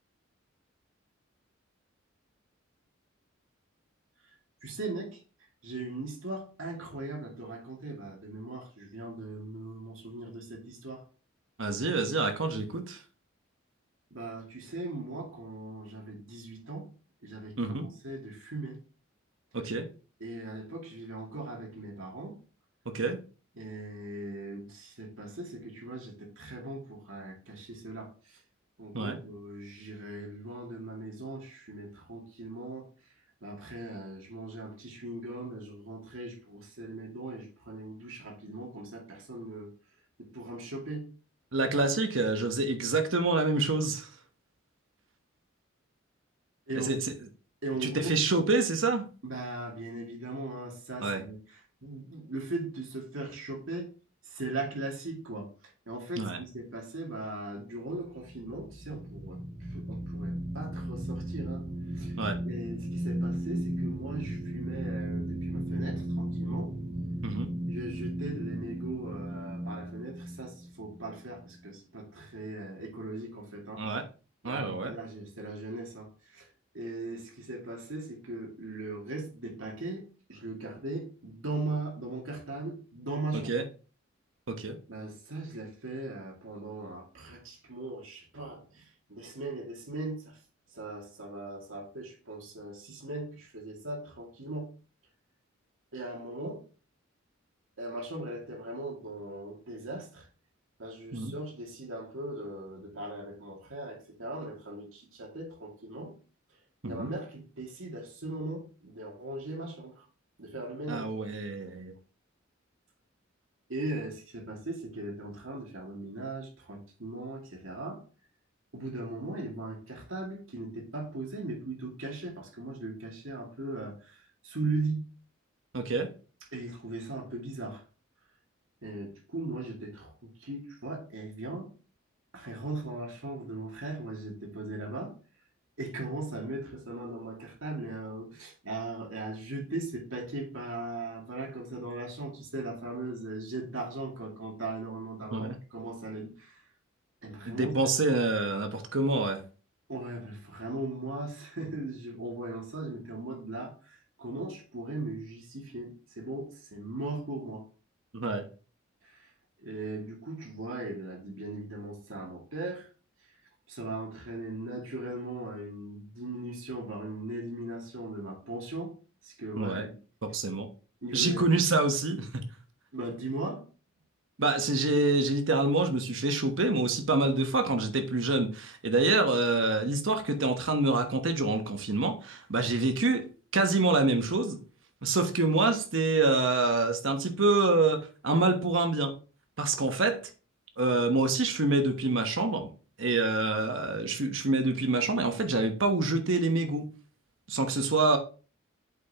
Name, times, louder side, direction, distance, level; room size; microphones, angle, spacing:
voice 1, 4.6-5.2 5.6-11.0 14.1-16.9 17.2-18.8 20.2-22.4 23.5-28.4 28.8-32.8 33.4-39.7 40.2-41.1 46.7-47.0 47.6-48.2 49.2-53.9 54.3-55.5 55.9-59.4 59.7-61.6 61.9-62.1 62.4-66.7 67.7-73.8 74.4-76.5 76.7-83.5 84.9-90.4 90.7-94.7 95.9-96.6 97.8-100.3 100.8-106.2 106.8-110.0 110.4-111.1 113.7-118.0 118.7-125.0 126.5-127.8 128.8-130.1 130.4-131.7 132.3-135.2 135.8-146.6 147.2-147.7 149.9-157.7 159.0-159.3 159.6-162.9 163.7-168.9 169.2-170.0 171.0-171.4 172.9-173.6, right 2 dB, 90° right, 2.3 m, -39 dB
voice 2, 11.6-13.0 17.6-17.9 19.5-19.9 22.9-23.2 28.9-29.2 41.5-44.1 46.9-47.0 47.8-49.0 51.0-51.2 56.2-56.4 62.2-62.3 67.2-67.5 73.8-74.0 74.4-74.9 83.5-83.6 84.5-84.8 101.1-101.3 106.8-107.1 110.9-111.9 125.7-126.1 145.3-145.6 147.4-149.4 158.1-158.4 169.6-169.9 170.3-170.7 171.1-172.4 174.4-183.2 183.5-184.6 185.0-188.0 188.2-189.1 189.6-190.2 190.8-192.7 193.0-196.8 197.5-198.2, right 3 dB, 70° right, 1.1 m, -27 dB
sound 1, 58.0-71.7, right 1 dB, 25° right, 0.7 m, -35 dB
7.7 x 5.6 x 3.0 m
head